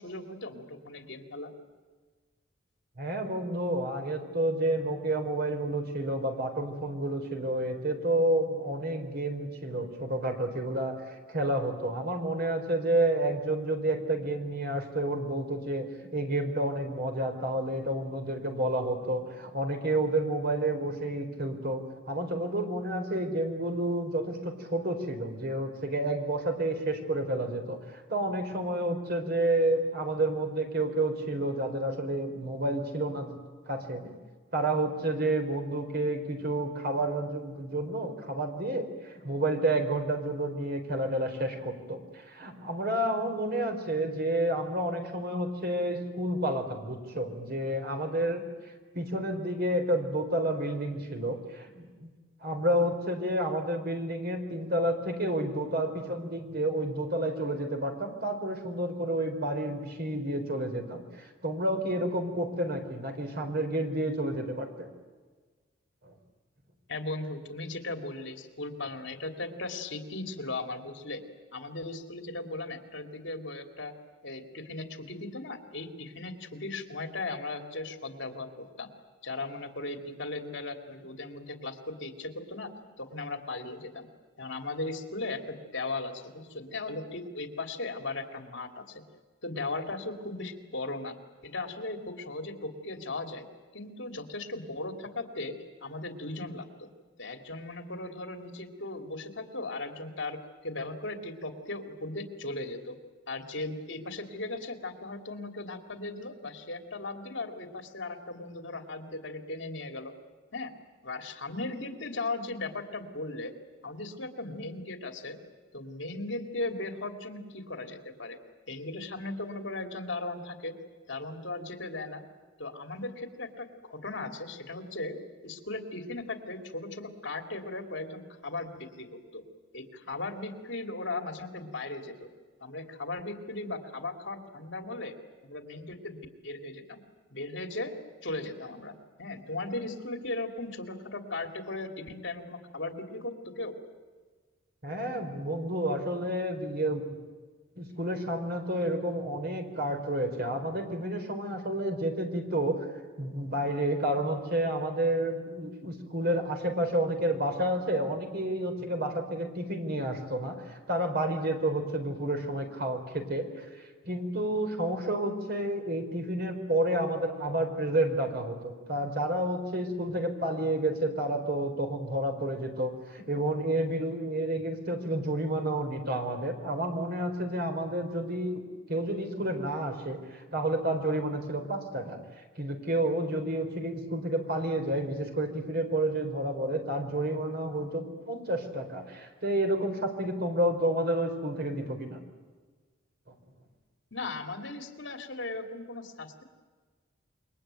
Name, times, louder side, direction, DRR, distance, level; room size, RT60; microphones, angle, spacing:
voice 1, 0.0-1.5 66.9-71.2 71.5-73.9 74.2-78.5 78.8-78.9 79.2-82.7 83.0-84.1 84.4-89.0 89.4-91.1 91.4-93.4 93.7-95.5 95.8-96.9 97.2-100.4 100.6-103.0 103.3-110.1 110.5-110.7 111.0-113.5 113.8-115.4 115.7-118.4 118.7-120.7 121.1-122.2 122.6-125.1 125.4-129.4 129.7-132.3 132.6-135.1 135.4-136.2 136.4-137.0 137.3-137.9 138.2-143.8 194.1-196.4, left 2 dB, 70° left, 5 dB, 3.0 m, -37 dB
voice 2, 3.0-33.4 33.7-34.1 34.5-48.4 48.9-52.1 52.4-64.9 66.0-66.1 144.8-147.0 147.8-152.8 153.2-163.7 164.0-178.6 178.9-182.2 182.6-192.2 193.3-193.4, right 1 dB, 55° right, 5 dB, 4.1 m, -30 dB
27.5 x 23.0 x 9.1 m, 1.4 s
head